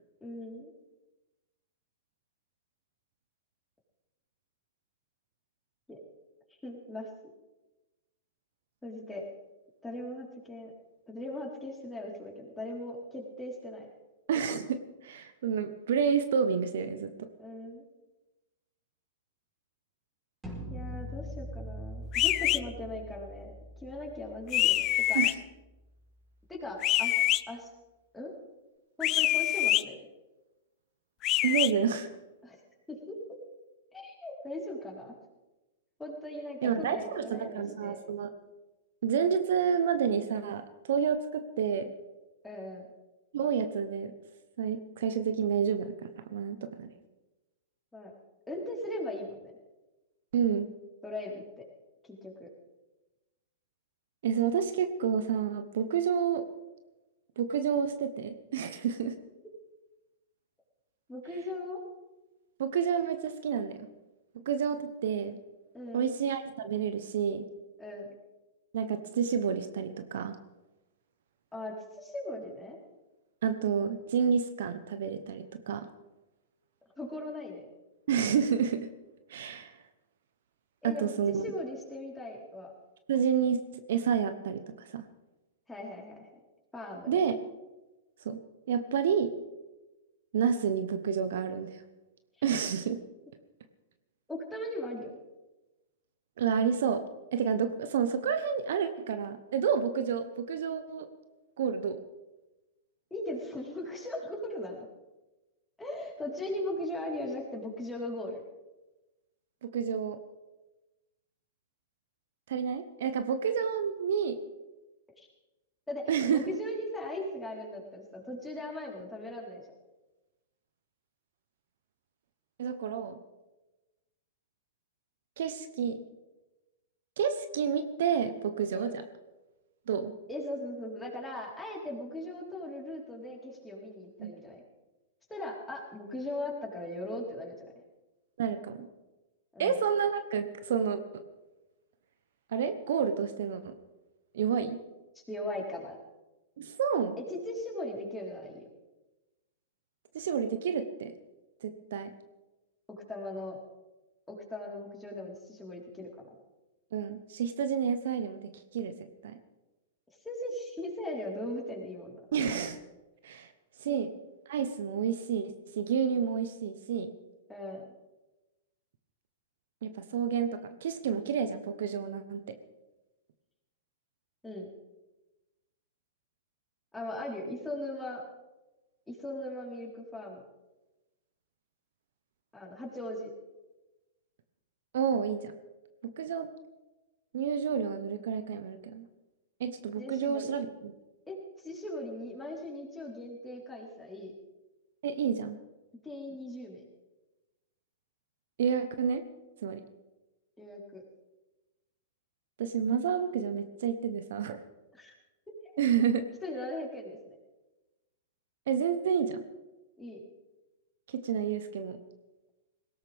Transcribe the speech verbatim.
Mhm.いえ、らしい。マジで、誰も発言誰も発言してないは嘘だけど、誰も決定してない。その、ブレインストーミングしてるよね、ずっと。うん。いや、どうしようかな。ずっと決まってないからね。決めなきゃまずいよね。てか、てか、あ、あし、ん？本当に今週末だよ。え、なんで？大丈夫かな？本当になんかでも大丈夫じゃないからさ、その、前日までにさ、投票作って、うん。多いやつで最最終的に大丈夫だから、まあなんとかなるよ。まあ、運転すればいいもんね。うん。ドライブって、結局。え、そう、私結構さ、牧場、牧場をしてて。牧場牧場めっちゃ好きなんだよ。牧場だって、うん、美味しいアイス食べれるし、うん、なんか乳搾りしたりとか。あ、乳搾りね。あと、ジンギスカン食べれたりとか。ところないね。あとそう。乳搾りしてみたいわ。羊に餌やったりとかさ。はいはいはい。ファームで、そう。やっぱり、那須に牧場があるんだよ。奥多摩にもあるよ。あ、ありそう。え、てか、ど、その、そこら辺にあるから、え、どう牧場牧場ゴールどういいけど、牧場ゴールなの途中に牧場あるよじゃなくて牧場がゴール。牧場。足りない？え、なんか牧場に、だって牧場にさ、アイスがあるんだったらさ、途中で甘いもの食べられないじゃん。え、だから、景色、景色見て牧場じゃん。どう？え、そうそうそう。だから、あえて牧場を通るルートで景色を見に行ったらいいんじゃない？そしたら、あ、牧場あったから寄ろうってなるんじゃない？なるかも。え、そんななんか、その、あれゴールとしての弱い？ちょっと弱いかな。そう。え、乳搾りできるならいいよ。乳搾りできるって、絶対。奥多摩の、奥多摩の牧場でも乳搾りできるかな。うん。し、羊の餌やりもできる、絶対。羊の餌やりは動物園でいいもんな。し、アイスも美味しいし、牛乳も美味しいし、うん。やっぱ草原とか、景色も綺麗じゃん、牧場なんて。うん。あ、まあ、あるよ。磯沼、磯沼ミルクファーム。あの、八王子。おお、いいじゃん。牧場、入場料はどれくらいかにもあるけどな。え、ちょっと牧場を調べて。え、乳搾りに毎週日曜限定開催。え、いいじゃん。定員にじゅうめい。予約ね、つまり。予約。私、マザー牧場めっちゃ行っててさ。一人ななひゃくえんですね。え、全然いいじゃん。いい。ケチなユうスケも。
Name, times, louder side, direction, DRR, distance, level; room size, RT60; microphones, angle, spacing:
voice 1, 0.2-0.7 5.9-6.0 6.6-7.1 8.8-9.2 9.8-10.7 11.1-13.9 17.4-17.9 20.7-23.5 23.8-25.2 26.5-27.2 27.5-27.7 28.1-28.3 29.0-30.0 32.4-32.6 32.9-33.2 33.9-35.2 36.0-38.0 42.4-42.8 47.9-48.1 48.5-49.5 51.0-51.6 52.0-52.5 61.1-61.8 65.7-66.1 67.8-68.1 71.5-72.8 77.0-77.7 80.8-82.7 85.7-86.2 86.7-87.3 94.3-95.1 103.1-104.9 105.8-108.4 115.2-115.3 115.9-119.6 128.7-128.9 130.3-134.6 135.3-137.7 139.5-139.8 145.3-146.0 147.3-148.7 152.9-153.6 154.3-156.3 160.2-162.2 163.9-164.0 167.5-167.8 174.4-174.7 176.9-178.2 179.1-180.4 182.5-183.3 189.9-190.5 191.3-194.3 196.0-196.8 200.6-201.0 204.9-205.2 205.6-205.8 206.4-207.3 210.0-210.2, left 1 dB, 10° left, -3 dB, 4.4 m, -39 dB
voice 2, 14.3-17.3 25.1-25.4 31.4-32.1 36.6-38.3 39.0-41.9 43.3-44.1 44.6-46.0 46.3-46.9 50.3-50.7 54.2-56.5 57.4-59.2 62.6-63.9 64.3-65.4 65.9-67.5 68.7-70.4 73.4-75.9 78.1-78.9 79.3-79.7 80.8-81.5 83.1-85.0 87.1-87.4 88.2-88.4 88.7-89.3 90.3-91.8 92.4-93.0 96.4-97.0 97.3-101.1 101.6-102.0 109.6-110.2 112.5-114.4 116.1-116.6 122.6-123.2 125.4-126.0 127.2-129.0 129.9-130.1 134.2-134.3 138.4-138.9 139.6-141.0 142.5-143.7 144.3-144.8 146.6-147.2 150.1-151.1 151.6-152.1 156.9-159.0 159.2-159.4 162.3-162.8 163.2-163.5 163.8-164.1 164.5-167.1 169.8-172.5 184.9-185.5 186.0-186.5 187.3-189.1 189.6-190.9 195.0-195.6 198.6-199.3 199.6-199.8 202.6-204.6 205.8-206.3 208.7-209.4 211.1-212.0, right 7 dB, 70° right, 11 dB, 1.1 m, -30 dB
sound 1, 20.4-26.4, equal, 15° right, 4.8 m, -43 dB
sound 2, 22.1-22.6 24.5-25.3 26.8-27.4 29.0-29.8 31.2-31.7, left 15 dB, 35° left, 0.5 m, -25 dB
19.5 x 17.0 x 3.6 m, 1.1 s
hypercardioid pair, 115°, 0 cm